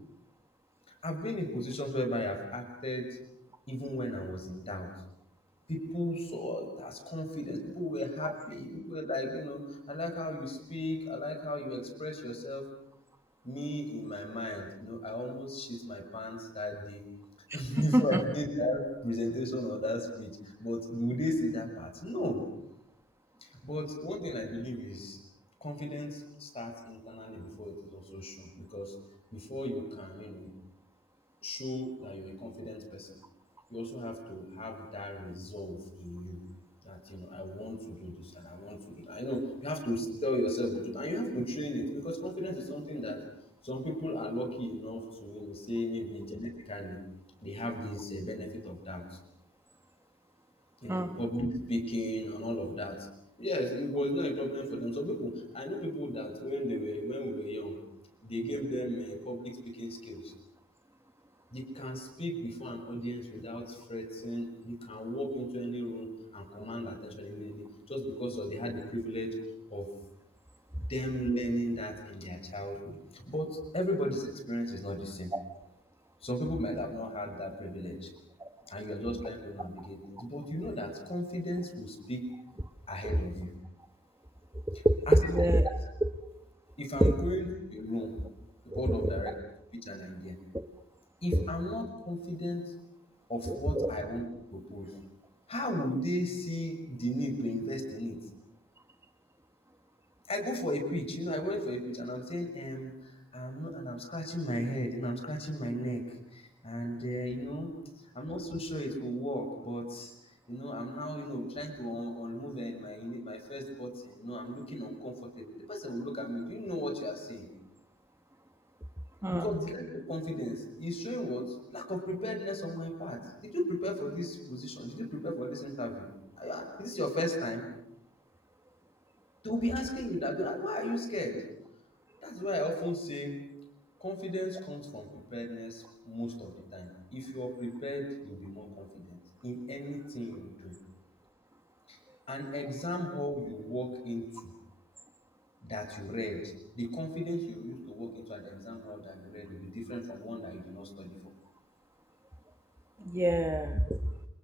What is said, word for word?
I've been in positions whereby I've acted even when I was in doubt. People saw it as confidence. People were happy. People were like, you know, I like how you speak. I like how you express yourself. Me in my mind, you know, I almost shit my pants that day before I did that presentation or that speech. But would they say that part? No. But one thing I believe is confidence starts internally before it is also shown. Because before you can, you know, show that you're a confident person, you also have to have that resolve in you that you know I want to do this and I want to do that. I know you have to tell yourself the truth and you have to train it because confidence is something that some people are lucky enough to you know, say maybe genetically they have this uh, benefit of doubt, you know, Mm. public speaking and all of that. Yes, it was not a problem for them. Some people, I know people that when they were when we were young, they gave them uh, public speaking skills. You can speak before an audience without fretting. You can walk into any room and command attention immediately just because of they had the privilege of them learning that in their childhood. But everybody's experience is not the same. Some people might have not had that privilege and you're just trying to navigate things. But you know that confidence will speak ahead of you. As long as if I'm going to a room, a board of directors to pitch an idea, if I'm not confident of what I want to propose, how will they see the need to invest in it? I go for a pitch, you know, I went for a pitch and I'm saying, um, I'm not, and I'm scratching my head and I'm scratching my neck, and uh, you know, I'm not so sure it will work, but you know, I'm now, you know, trying to un- unmove uh, my my first button. You know, I'm looking uncomfortable. The person will look at me. Do you know what you are saying? Because the lack of confidence is showing what? Lack of preparedness on my part. Did you prepare for this position? Did you prepare for this interview? Are you, is this your first time? They will be asking you that, be like, why are you scared? That's why I often say confidence comes from preparedness most of the time. If you're prepared, you'll be more confident in anything you do. An exam hall you walk into that you read, the confidence you use to walk into an exam hall that you read will be different from one that you did not study for. Yeah.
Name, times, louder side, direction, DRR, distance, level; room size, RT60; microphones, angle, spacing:
voice 1, 0.9-3.2 3.7-4.9 5.7-12.7 13.4-17.0 17.5-22.4 23.4-25.2 25.6-28.9 29.3-30.5 31.4-33.2 33.7-36.4 36.8-43.2 43.6-47.0 47.4-49.2 50.8-53.1 53.4-57.8 58.2-60.3 61.5-69.3 69.7-69.9 70.8-75.3 76.2-78.1 78.7-82.3 82.9-83.5 85.1-85.2 86.8-88.1 88.7-89.3 89.7-90.4 91.2-92.7 93.3-94.2 94.5-94.9 95.5-98.2 100.3-107.7 108.1-110.1 110.5-117.5 119.3-126.1 126.4-127.6 129.4-131.4 132.2-133.4 134.0-139.2 139.4-140.8 141.9-142.0 142.3-144.5 145.6-151.2, equal, 25° left, 4 dB, 6.3 m, -36 dB
voice 2, 85.2-85.7 87.0-87.1 88.7-89.1 91.3-91.5 93.5-93.9 119.2-119.5 153.0-154.0, right 1 dB, 10° right, 7 dB, 1.2 m, -27 dB
29.0 x 29.0 x 6.6 m, 0.75 s
head